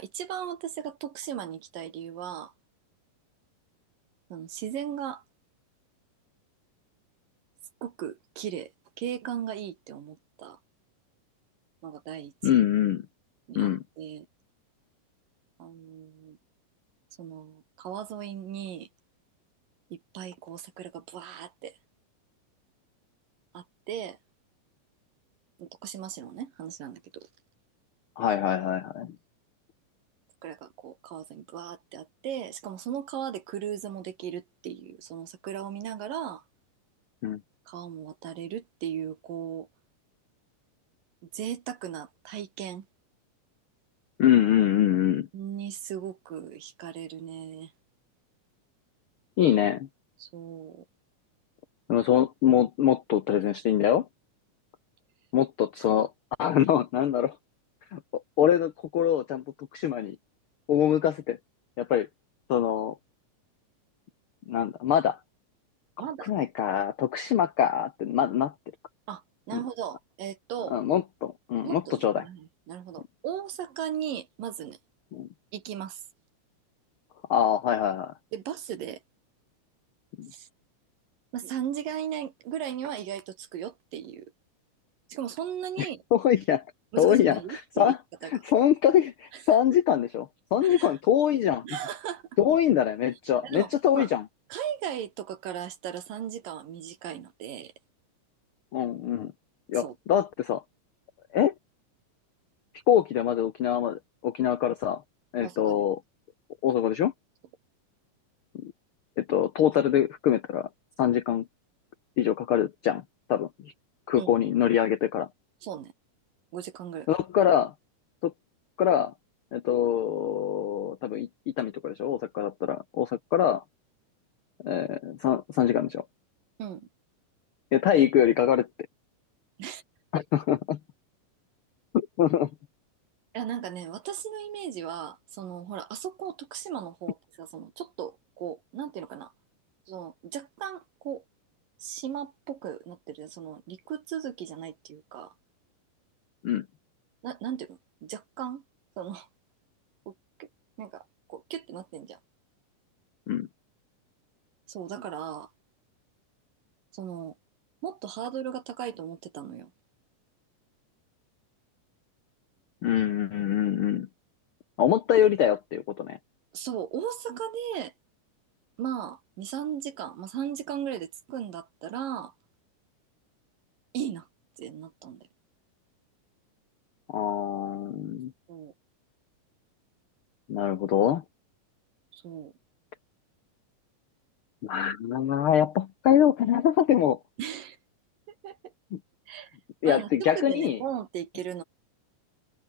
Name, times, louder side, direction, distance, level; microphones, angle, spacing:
voice 1, 0.0-2.5 4.3-5.2 7.8-8.7 9.0-10.6 11.8-12.6 13.5-14.3 15.6-16.4 17.2-18.9 19.9-21.8 23.5-24.2 25.6-27.3 30.4-36.4 37.7-39.7 41.3-42.9 45.3-47.7 50.2-50.9 66.0-66.3 69.1-69.2 69.5-70.8 71.6-74.8 75.5-76.0 78.3-79.0 80.3-80.5 81.3-84.3 85.1-86.0 86.9-87.9 88.2-88.3 89.3-89.4 90.6-90.9 91.6-92.2 93.4-94.1 94.5-97.7 99.7-100.0 105.4-105.8 114.2-114.3 115.6-115.9 116.5-117.1 126.6-126.9 129.6-129.8 133.3-139.3 139.9-141.2 141.8-145.3 147.2-148.6 149.0-149.3 150.1-150.2 150.4-150.5 150.8-151.0 151.3-152.2 154.7-155.5 156.9-157.4 157.8-159.7 166.5-167.9 168.8-172.3 173.9-174.3 174.6-175.3 178.5-178.7 182.1-182.5 187.4-187.8 188.4-188.7 189.3-189.6 189.8-191.6, right 10 dB, 90° right, 3.8 m, -37 dB
voice 2, 12.4-13.0 13.5-13.8 28.2-29.1 37.2-37.4 44.2-45.3 49.4-49.9 51.9-54.1 55.3-56.1 56.4-57.4 57.9-59.4 59.7-60.2 60.7-61.4 61.8-62.1 62.5-63.0 64.5-65.2 66.2-68.5 69.5-69.6 70.7-72.2 75.1-75.3 77.3-78.1 80.2-80.3 85.8-86.6 87.0-88.0 88.4-90.2 90.5-91.6 92.4-94.2 98.7-99.3 99.7-100.6 101.3-101.5 102.9-105.0 105.3-106.0 106.6-107.1 108.6-108.7 109.2-110.7 111.0-111.5 112.2-113.0 113.3-113.7 114.1-115.3 117.1-117.7 118.2-118.3 118.8-119.1 119.5-123.6 124.6-126.0 127.7-128.7 130.1-130.8 131.9-132.5 146.4-146.6 153.3-153.5 162.8-164.1 164.8-166.2 177.1-178.3 180.5-181.2 184.6-187.2 188.9-189.0 189.8-190.8, left 10 dB, 80° left, 1.2 m, -24 dB
omnidirectional pair, 3.8 m